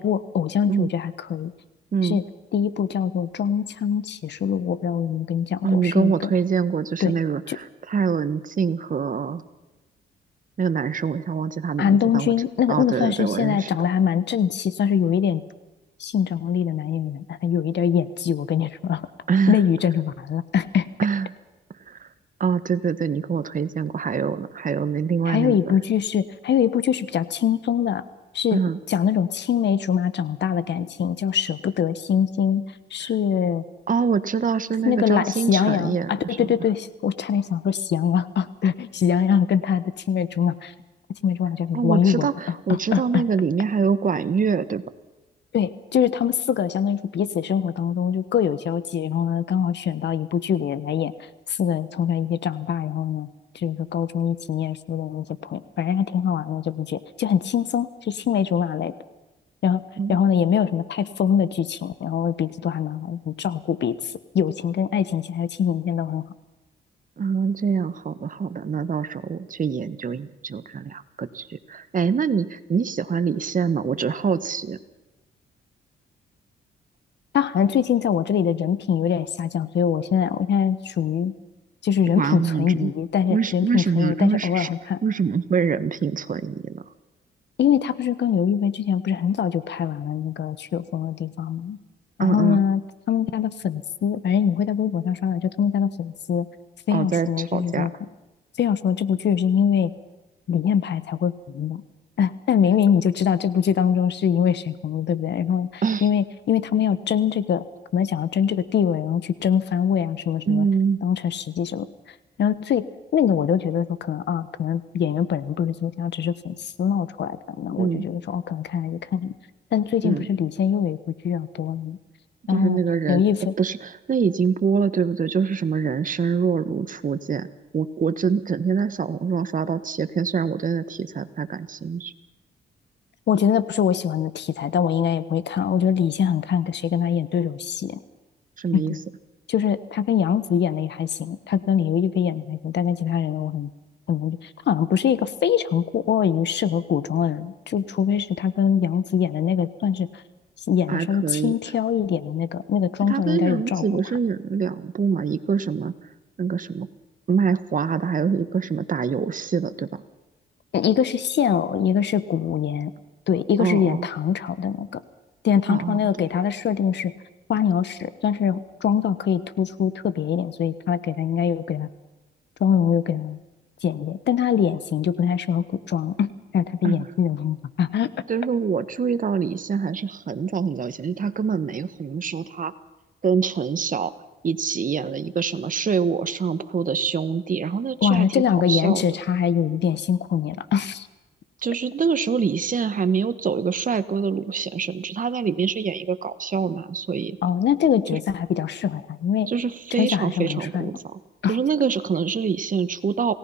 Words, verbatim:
部偶像剧，我觉得还可以。是嗯第一部叫做《装腔启示录》，我不知道我有没有跟你讲哦，过，你跟我是那个推荐过，就是那个就蔡文静和那个男生，我一下忘记他名字，韩东但我知，那个哦，那个算是对对对，我现在长得认识他。还蛮正气，算是有一点性张力的男演员，还有一点演技，我跟你说，内娱真是完了。哦，对对对，你跟我推荐过，还有呢，还有那另外还有一部那个，剧是，还有一部剧是比较轻松的，是嗯，讲那种青梅竹马长大的感情，叫《舍不得星星》，是哦，我知道是那个叫是那个懒喜羊羊星辰演啊，的，是吗？对对对对，我差点想说喜羊羊啊，对，喜羊羊跟他的青梅竹马，青梅竹马叫什么？哦，我王一知道，我文啊啊，知道那个里面还有管乐，对吧？对，就是他们四个，相当于说彼此生活当中就各有交集，然后呢，刚好选到一部剧里来演，四个人从小一起长大，然后呢，就是说高中一起念书的那些朋友，反正还挺好玩的这部剧，就很轻松，是青梅竹马类的。然后，然后呢，也没有什么太疯的剧情，然后彼此都还蛮好的，很照顾彼此，友情跟爱情线还有亲情线都很好。嗯，这样好的好的，那到时候我去研究研究这两个剧。哎，那你你喜欢李现吗？我只是好奇。他好像最近在我这里的人品有点下降，所以我现在我现在属于就是人哇，品存这疑，但是为什人为什么品存疑，但是偶尔会为什看。为什么会人品存疑呢？因为他不是跟刘亦菲之前不是很早就拍完了那个《去有风的地方》吗？然后嗯嗯，呢，他们家的粉丝，反正你会在微博上刷到，就他们家的粉丝非哦，在要说，就是说，吵架。非要说这部剧是因为李艳拍才会红的。哎，但明明你就知道这部剧当中是因为谁红的，对不对？然后因为因为他们要争这个，可能想要争这个地位，然后去争番位啊，什么什么，嗯当成实际什么。然后最那个我就觉得说可能啊，可能演员本人不是这么想，只是粉丝闹出来的。那我就觉嗯得说哦，可能看看就看看。但最近不是嗯，李现又有一部剧要播了吗？然就是那后个人，刘亦菲，呃不是，那已经播了，对不对？就是什么人生若如初见。我我整整天在小红书上刷到切片，虽然我对那个题材不太感兴趣。我觉得那不是我喜欢的题材，但我应该也不会看。我觉得李现很看跟谁跟他演对手戏，什么意思？就是他跟杨紫演的也还行，他跟刘亦菲演的还行，但跟其他人我很很能，他好像不是一个非常过于适合古装的人，就除非是他跟杨紫演的那个算是演的还稍微可以。轻佻一点的那个那个妆他造应该有跟杨照顾他。紫不是演了两部嘛？一个什么那个什么卖花的，还有一个什么打游戏的，对吧？一个是现偶，一个是古言，对，一个是演哦唐朝的那个，演唐朝那哦，个给他的设定是花鸟使，但是妆造可以突出特别一点，所以他给他应该有给他妆容有给他减一点，但他脸型就不太适合古装，还有他的演技的方法。但是我注意到李现还是很早很早以前，就他根本没红的时候，他跟陈晓一起演了一个什么睡我上铺的兄弟，然后那剧哇，这还挺两个颜搞笑的。值差还有一点辛苦你了。就是那个时候李现还没有走一个帅哥的路线，甚至他在里面是演一个搞笑男，所以哦，那这个角色还比较适合他，因为就是陈非晓还常非常是很帅的。古早。就是那个是可能是李现出道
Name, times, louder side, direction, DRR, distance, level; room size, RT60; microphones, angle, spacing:
voice 1, 0.0-1.5 2.0-2.3 2.5-6.3 7.0-7.1 7.5-7.6 11.8-15.4 16.0-19.1 19.5-20.9 25.3-28.0 28.3-33.6 34.8-40.7 41.2-42.3 42.7-43.3 45.5-51.1 51.5-53.3 53.5-58.9 59.6-59.8 60.1-66.2 77.3-81.3 81.8-85.0 87.6-91.8 92.2-92.8 93.1-96.5 96.9-97.9 98.6-99.9 100.5-101.8 102.2-107.6 107.9-110.7 111.0-111.9 112.4-112.9 113.1-119.3 119.7-121.0 121.2-122.0 122.5-122.8 123.1-123.5 133.3-138.0 138.7-139.0 139.5-143.7 144.1-150.1 150.7-153.8 160.7-162.9 163.3-165.0 165.4-167.1 167.5-171.9 172.6-173.4 173.8-178.1 188.0-191.1 197.4-199.5 200.0-200.9 201.4-201.6, left 8 dB, 65° left, 15 dB, 1.3 m, -23 dB
voice 2, 5.6-9.4 10.6-12.3 12.7-13.7 19.3-19.6 21.0-21.3 21.9-22.1 22.4-25.8 28.5-28.8 33.9-36.1 36.4-36.5 41.7-44.8 60.0-60.2 67.2-74.8 82.1-82.9 83.3-84.7 85.0-86.8 92.2-92.6 96.9-97.9 105.8-106.0 110.5-111.0 117.8-118.0 120.0-120.3 122.5-123.2 123.6-127.5 127.7-132.1 138.6-138.9 150.9-151.6 153.1-155.9 156.4-156.9 157.3-160.0 163.6-164.1 165.7-166.0 176.8-177.0 178.3-182.7 183.2-184.1 184.4-189.0 191.6-197.4 198.1-198.2 199.5-201.0 201.5-203.3, right 6 dB, 45° right, 13 dB, 1.4 m, -24 dB
28.5 x 18.0 x 5.8 m, 1.1 s
cardioid pair, 90°, 19 cm